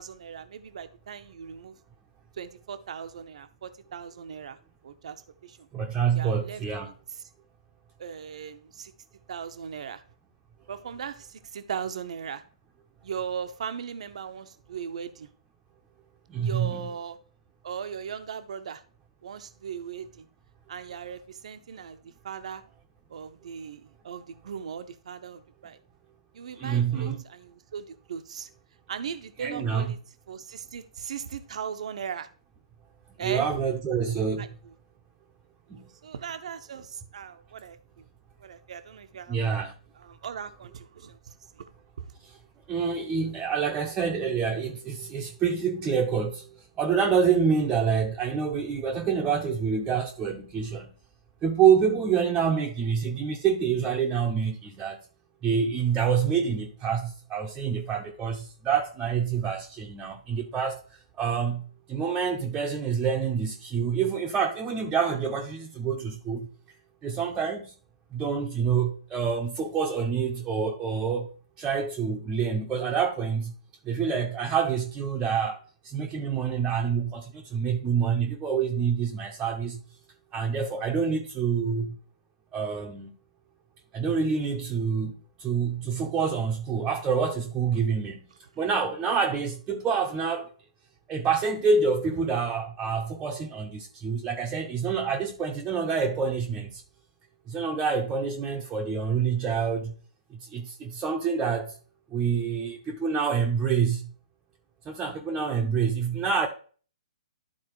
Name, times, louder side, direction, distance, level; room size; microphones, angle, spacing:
voice 1, 0.0-1.8 2.4-4.6 4.8-5.7 6.1-6.9 8.0-8.9 9.3-10.0 10.7-12.4 13.0-15.3 16.4-17.2 17.6-18.8 19.2-20.3 20.7-22.6 23.1-25.8 26.3-28.5 28.9-30.0 30.3-32.3 33.2-33.5 34.1-34.7 35.7-38.0 38.4-39.4 40.0-41.2 41.5-41.7 42.0-42.1, right 7 dB, 60° right, 0.7 m, -38 dB
voice 2, 5.7-6.9 16.3-16.9 26.6-27.2 29.4-29.9 33.2-34.5 35.7-35.9 39.3-39.7 42.2-42.4 42.7-50.9 51.4-55.0 55.4-60.8 61.2-61.6 61.9-66.5 67.0-67.7 68.1-71.3 71.6-73.5 73.8-79.8 80.3-81.9 82.5-83.1 83.9-88.2 88.6-90.5 91.1-96.8 97.5-99.9 100.3-101.8 102.1-104.1 104.8-106.5, right 6 dB, 15° right, 0.8 m, -27 dB
12.0 x 4.1 x 3.0 m
hypercardioid pair, 135°, 4 cm